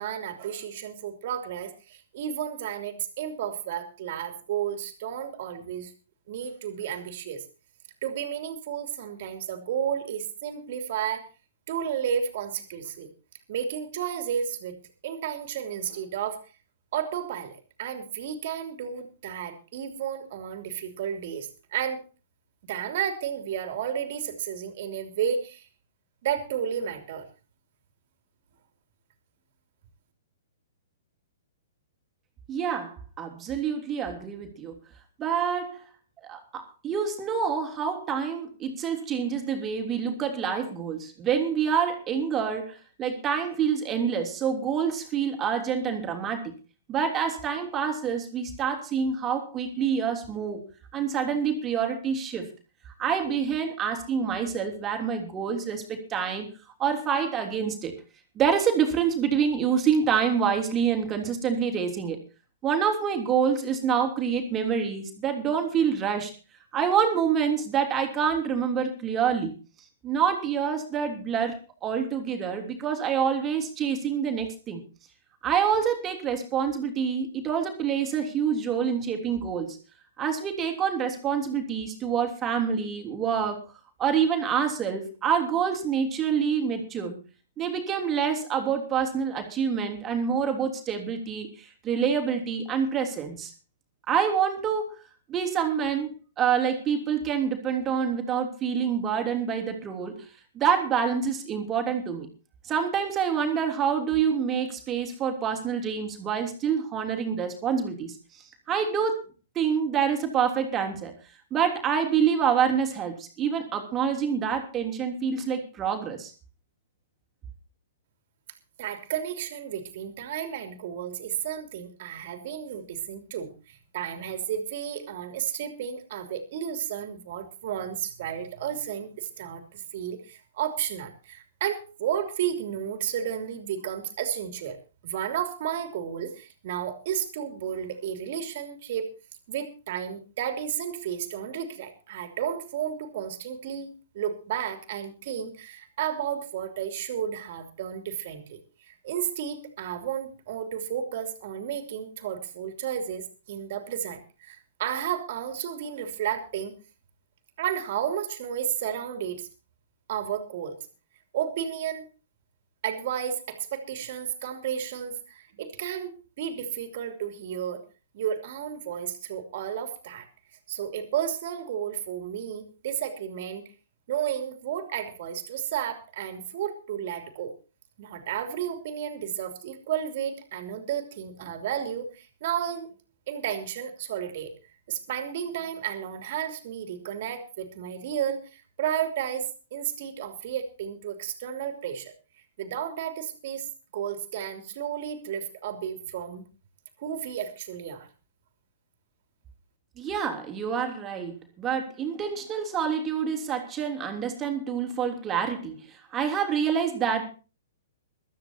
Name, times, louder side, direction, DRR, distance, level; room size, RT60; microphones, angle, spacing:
voice 1, 0.0-5.9 6.3-7.4 8.0-11.3 11.7-13.1 13.5-16.4 16.9-22.0 22.7-25.7 26.2-27.3 118.8-139.1 139.5-156.7 157.6-159.5 160.1-160.8 161.3-162.1 162.8-167.8 168.1-170.3 170.7-173.6 174.1-177.5 178.0-182.9 183.3-184.5 184.9-192.1 192.6-193.7 193.9-196.4 197.0-198.1, right 9 dB, 55° right, 7 dB, 3.0 m, -32 dB
voice 2, 32.5-34.7 35.2-35.8 36.2-46.5 46.9-50.6 50.9-52.5 52.8-56.5 56.8-58.0 58.3-62.2 62.6-66.3 66.7-69.5 70.0-74.8 75.4-79.8 80.2-83.6 84.0-87.2 87.6-93.5 94.1-95.0 95.3-100.2 100.5-102.3 102.6-109.2 109.5-111.1 111.5-116.3 200.0-207.3, right 7 dB, 25° right, 3 dB, 3.2 m, -27 dB
23.0 x 13.0 x 2.9 m, 0.32 s
hypercardioid pair, 120°, 0 cm